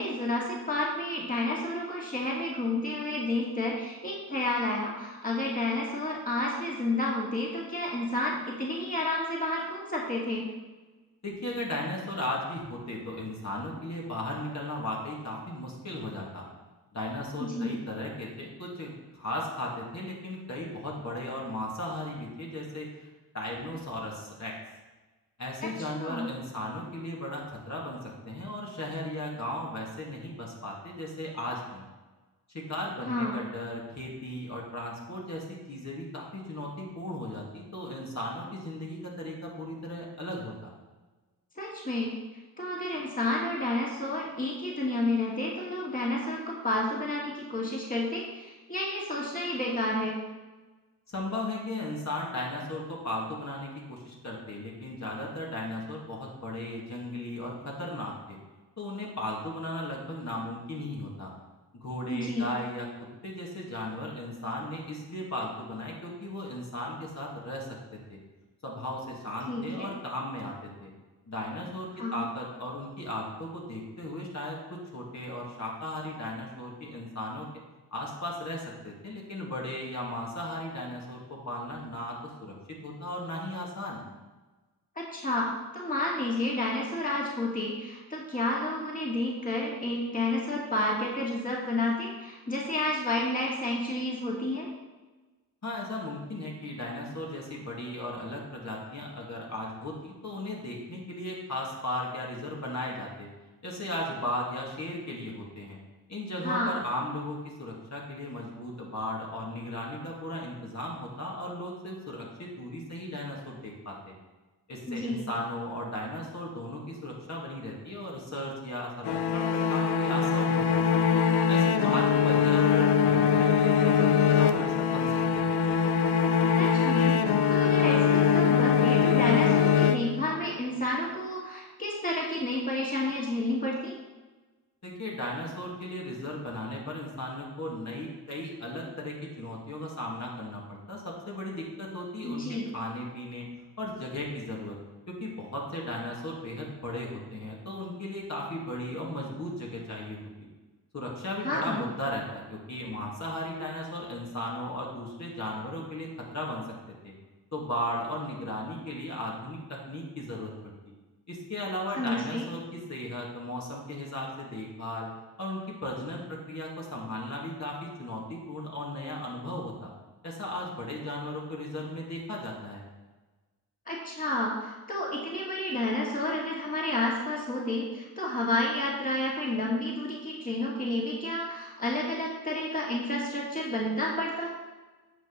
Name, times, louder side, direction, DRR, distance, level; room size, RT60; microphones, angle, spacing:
voice 1, 0.0-10.5 17.4-17.8 25.6-25.7 26.0-26.3 33.1-33.4 41.6-42.2 42.6-50.2 62.1-62.6 69.5-69.9 72.0-72.2 85.0-94.7 106.4-106.8 114.9-115.3 121.9-122.3 126.6-134.0 142.2-142.7 151.4-151.8 162.0-162.5 173.9-184.5, left 1 dB, 20° left, -2 dB, 2.0 m, -31 dB
voice 2, 11.2-16.4 16.9-23.1 23.3-24.5 25.4-31.8 32.5-40.7 51.1-58.4 58.8-61.3 61.8-62.9 63.2-67.7 68.1-68.2 68.6-70.9 71.3-77.5 77.9-82.5 82.8-84.0 95.6-103.3 103.6-105.8 106.1-114.1 114.7-121.0 121.5-125.6 134.8-143.4 143.8-144.8 145.1-150.5 150.9-156.6 157.0-157.1 157.5-160.7 161.3-165.1 165.4-169.9 170.2-172.8, left 1 dB, 45° left, -2 dB, 2.2 m, -36 dB
sound 1, 119.0-130.5, left 7 dB, 85° left, 0.7 m, -23 dB
9.1 x 6.2 x 4.0 m, 1.2 s
cardioid pair, 65°, 39 cm